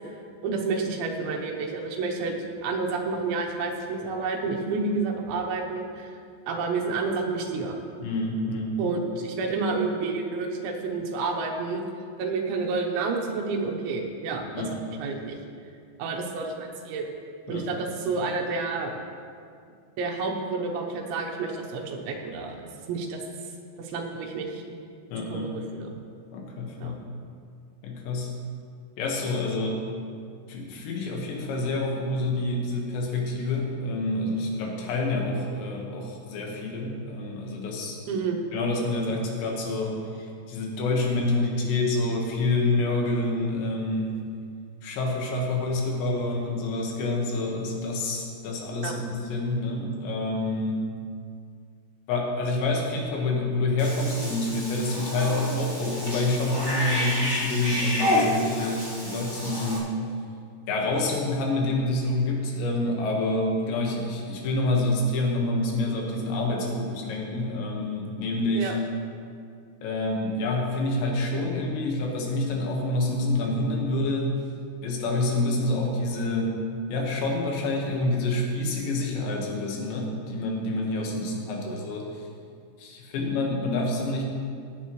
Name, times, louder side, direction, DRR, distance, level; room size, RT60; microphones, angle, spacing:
voice 1, 0.4-6.2 6.5-7.8 8.8-11.8 12.2-14.7 15.0-15.4 16.0-17.1 17.5-18.9 20.0-22.6 22.9-23.2 23.8-24.6 25.3-25.9 26.8-26.9 38.1-38.4 48.8-48.9 68.6-68.8 81.7-81.8, right 4 dB, 90° right, 2 dB, 3.3 m, -29 dB
voice 2, 8.0-8.8 14.6-14.8 17.5-17.7 25.1-25.7 26.3-27.0 27.8-28.3 29.0-29.9 30.5-38.0 38.5-44.2 44.8-50.9 52.1-60.0 60.7-68.8 69.8-74.4 74.8-76.6 76.9-82.2 82.8-84.2, left 2 dB, 80° left, 0 dB, 3.7 m, -27 dB
Cat / Bathtub (filling or washing), 53.8-59.8, left 1 dB, 25° left, 1.5 m, -29 dB
16.0 x 9.5 x 3.1 m, 2.3 s
omnidirectional pair, 5.1 m